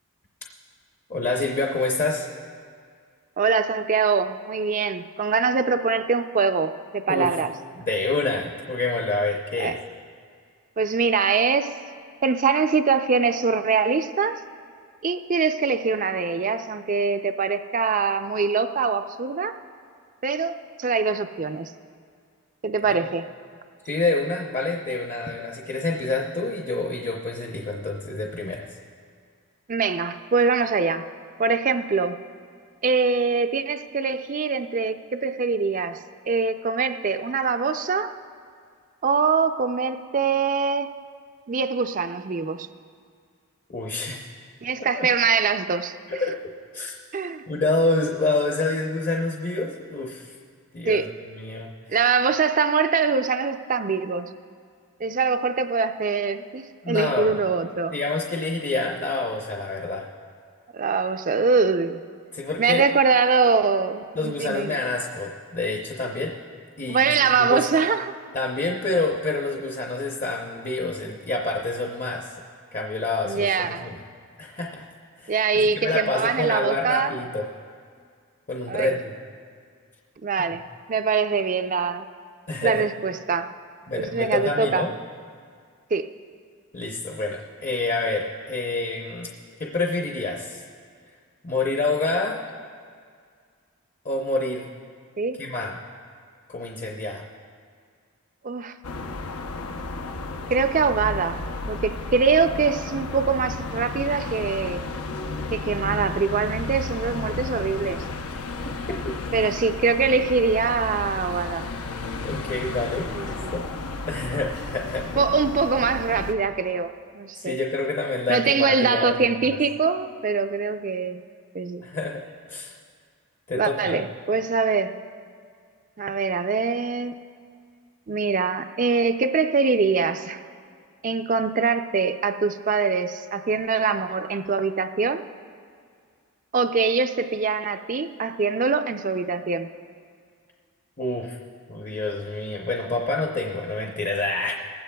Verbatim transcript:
Hola Silvia, ¿cómo estás? Hola Santiago, muy bien. Con ganas de proponerte un juego de Uf, palabras. de una, juguémoslo a ver qué es. Eh, pues mira, es pensar en situaciones surrealistas y tienes que elegir una de ellas, aunque te parezca muy loca o absurda, pero solo hay dos opciones. ¿Qué te Ah, parece? sí, de una, ¿vale? De una, de una. Si quieres empiezas tú y yo, y yo pues elijo entonces de primeras. Venga, pues vamos allá. Por ejemplo, eh, tienes que elegir entre, ¿qué preferirías? Eh, ¿comerte una babosa o comerte diez gusanos vivos? Uy, Tienes que hacer una de las dos. una dos, dos a diez gusanos vivos. Uf, Dios Sí. mío. La babosa está muerta, los gusanos están vivos. Eso a lo mejor te puede hacer elegir uno u No, otro. digamos que elegiría la babosa, la verdad. La babosa. Uy. Sí, Me has porque los recordado. gusanos me Dime. dan asco, de hecho también. Y, Bueno, y la siento que babosa. es también, pero, pero los gusanos están vivos en- y aparte son más. En cambio, la babosa es Ya. una. Ya, Así y que me que la se paso muevan en con la agua boca. rapidito, con un Red Bull. Ay, vale, me parece bien la, la respuesta. Bueno, Pues me venga, te toca a mí, toca. ¿no? Sí. Listo, bueno. Eh, a ver, eh, ¿qué preferirías? ¿Morir ahogada o morir Sí. quemada, como incendiada? Uf. Creo que ahogada, porque creo que es un poco más rápida que, que quemada, pero igualmente son dos muertes horribles. Pero sí, creo que elegiría ahogada. Ok, vale, listo. Po- un poco más rápida, creo. No Sí, yo sé. creo que también la No tengo quemada el dato llevaría más. científico, pero creo que, que sí. ¿Te toca? Vale, pues a ver, a ver, a ver. Mira, eh, ¿qué preferirías? ¿Encontrarte a tus padres haciendo el amor en tu habitación o que ellos te pillaran a ti haciéndolo en su habitación? Uf, Dios mío. Bueno, papá no tengo, no mentiras. Ah.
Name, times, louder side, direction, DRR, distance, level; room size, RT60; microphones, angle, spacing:
voice 1, 1.1-2.3 7.1-7.4 7.8-9.8 22.9-23.0 23.8-28.8 43.7-44.2 45.0-45.1 46.1-46.4 46.7-46.9 47.5-50.3 50.7-51.7 56.8-57.3 57.9-60.1 62.3-62.8 64.2-66.3 66.8-67.0 67.4-67.6 68.3-72.3 72.7-74.0 74.4-74.9 75.2-77.4 78.5-79.1 82.5-82.9 83.9-84.9 86.7-89.3 89.6-90.6 91.4-92.4 94.0-94.7 95.4-95.8 96.5-97.2 109.0-109.1 112.2-113.6 114.1-115.2 117.4-119.2 121.8-122.2 122.5-122.8 123.5-124.0 141.0-141.4 141.7-144.6, left 2 dB, 35° left, 0 dB, 0.7 m, -27 dB
voice 2, 3.4-7.5 9.6-9.8 10.8-11.8 12.2-14.4 15.0-19.6 20.2-21.7 22.6-23.3 29.7-31.0 31.4-32.2 32.8-36.0 36.3-38.1 39.0-40.9 41.5-42.7 44.6-45.9 47.1-47.4 50.9-51.1 51.9-54.3 55.0-57.9 60.7-62.0 62.6-64.8 66.9-68.1 73.3-73.9 75.3-77.2 78.7-78.9 80.2-80.6 80.9-82.1 82.6-83.5 84.0-84.9 85.9-86.1 95.2-95.4 98.4-98.7 100.5-101.4 101.7-104.8 105.5-108.0 109.3-111.7 113.1-113.5 115.2-117.6 118.3-121.2 121.5-121.8 123.6-124.9 126.0-127.2 128.1-130.4 131.0-135.2 136.5-139.7, right 5 dB, 35° right, 10 dB, 0.4 m, -23 dB
sound 1, 98.8-116.3, left 3 dB, 85° left, 0.7 m, -33 dB
19.5 x 15.5 x 2.3 m, 2.1 s
head